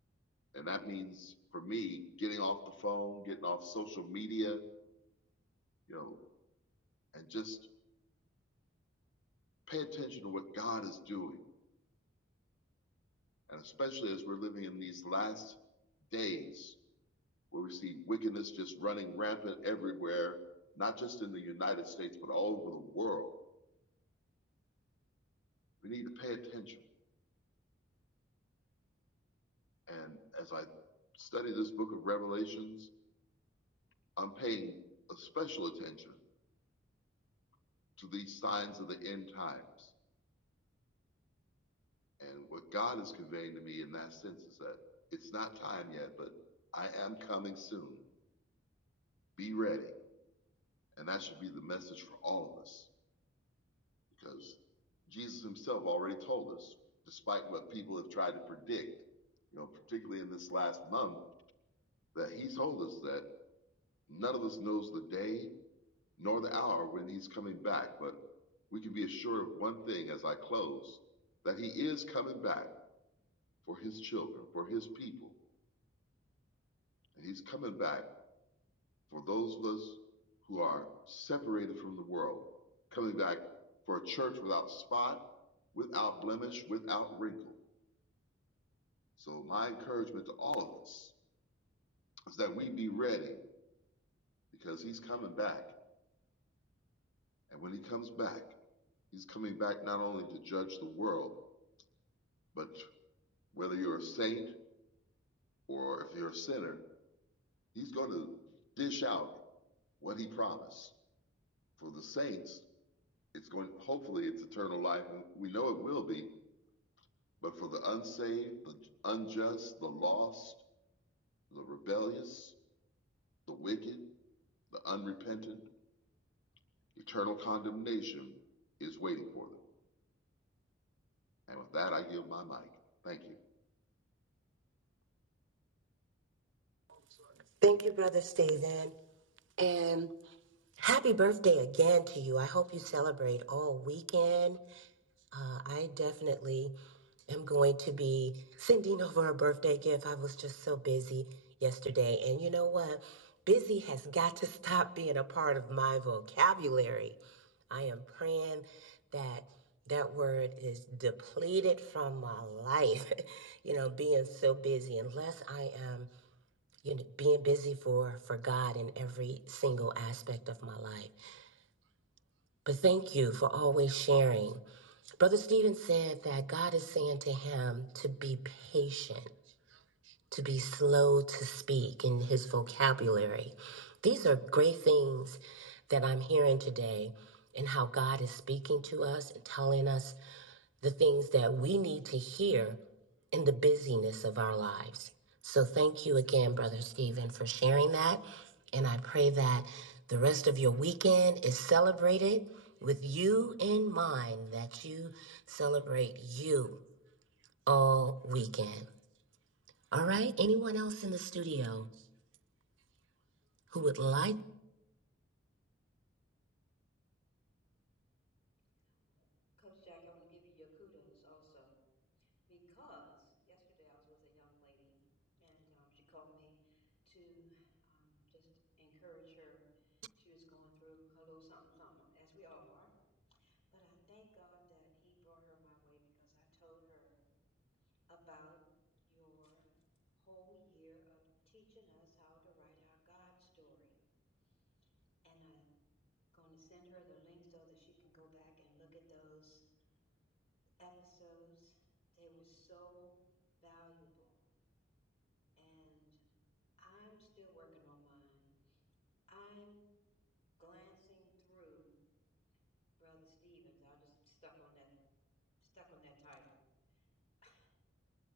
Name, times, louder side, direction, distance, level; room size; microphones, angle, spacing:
voice 1, 0.5-4.6 5.9-6.2 7.1-7.6 9.7-11.4 13.5-15.5 16.1-16.7 17.5-20.4 20.8-23.3 25.8-26.8 29.9-30.7 31.2-32.9 34.2-34.8 35.1-36.2 38.0-39.9 42.2-44.8 45.1-46.3 46.7-48.0 49.4-49.9 51.0-52.9 54.2-54.5 55.1-56.7 57.1-58.9 59.5-61.2 62.2-63.3 64.1-65.5 66.2-68.2 68.7-71.0 71.4-72.7 73.7-75.3 77.2-78.1 79.1-79.9 80.5-82.4 82.9-83.5 83.9-85.2 85.7-87.5 89.2-91.1 92.3-93.4 94.6-95.7 97.5-98.4 99.1-101.3 102.6-102.9 103.5-104.5 105.7-106.8 107.8-108.3 108.8-109.3 110.0-110.9 111.8-112.6 113.3-116.3 117.4-120.5 121.5-122.5 123.5-124.0 124.7-125.6 127.0-128.3 128.8-129.5 131.5-132.7 133.0-133.4, left 1 dB, 80° left, 1.7 m, -39 dB
voice 2, 137.6-138.9 139.6-140.1 140.8-144.9 145.3-146.7 147.3-151.3 151.6-153.2 153.5-157.1 157.7-159.4 159.9-166.1 166.8-171.4 172.7-174.6 175.2-179.3 180.3-187.1 187.5-190.5 190.8-192.8 193.3-195.1 195.4-202.4 202.8-206.8 207.7-208.9 209.9-211.9 213.7-214.4, right 4 dB, 85° right, 0.7 m, -31 dB
voice 3, 218.9-219.3 219.6-221.8 222.2-224.9 225.4-228.5 228.8-232.9 233.3-237.2 237.8-238.6 239.0-239.7 240.2-244.0 244.4-244.9 245.2-245.7 246.3-249.9 250.8-251.8 252.1-253.2 253.6-254.4 255.6-256.2 256.8-258.8 259.2-259.9 260.6-261.9 263.0-264.9 265.6-266.6 266.9-267.1 267.4-267.7, equal, 35° left, 7.3 m, -62 dB
22.5 x 20.5 x 7.7 m
head